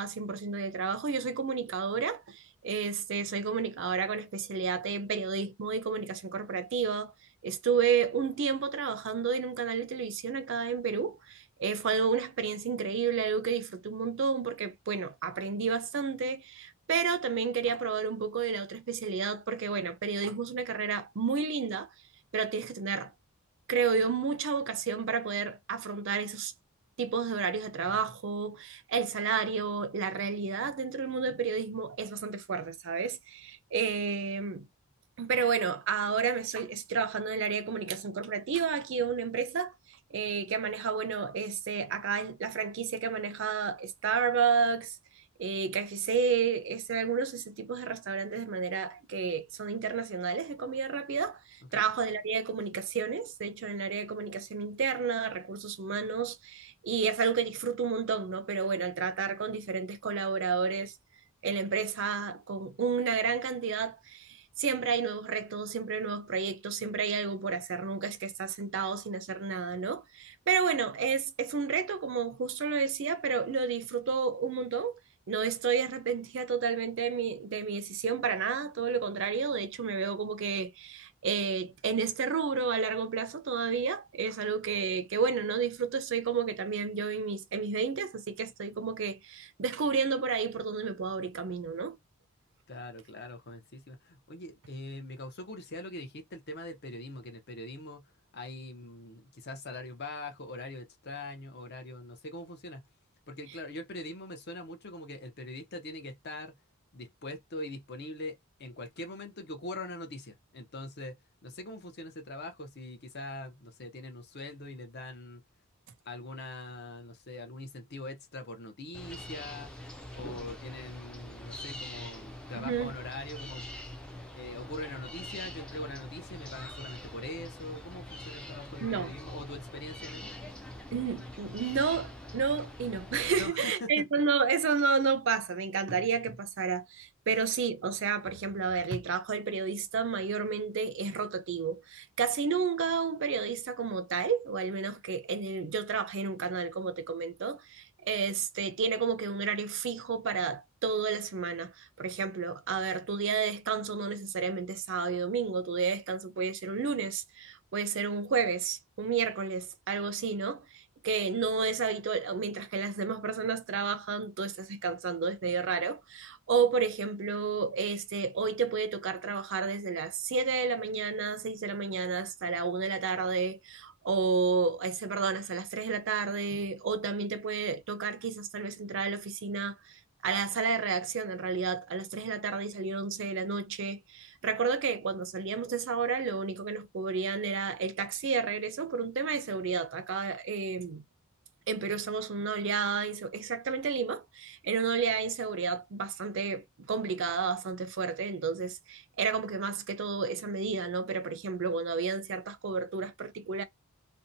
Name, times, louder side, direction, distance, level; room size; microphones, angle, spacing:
voice 1, 0.0-7.1 7.4-21.9 22.3-23.1 23.7-26.5 27.0-34.7 35.2-39.7 40.1-44.9 45.4-60.9 61.4-75.0 75.3-92.0 122.5-122.9 128.8-129.1 130.9-191.0 191.7-203.6, right 5 dB, 60° right, 0.4 m, -31 dB
voice 2, 92.7-98.0 98.3-102.8 103.3-106.5 106.9-111.2 111.4-115.4 116.0-119.7 120.1-123.7 124.3-130.3 133.3-134.0, left 2 dB, 50° left, 0.7 m, -42 dB
sound 1, 118.9-133.5, left 1 dB, 5° left, 0.3 m, -44 dB
2.7 x 2.1 x 2.6 m
head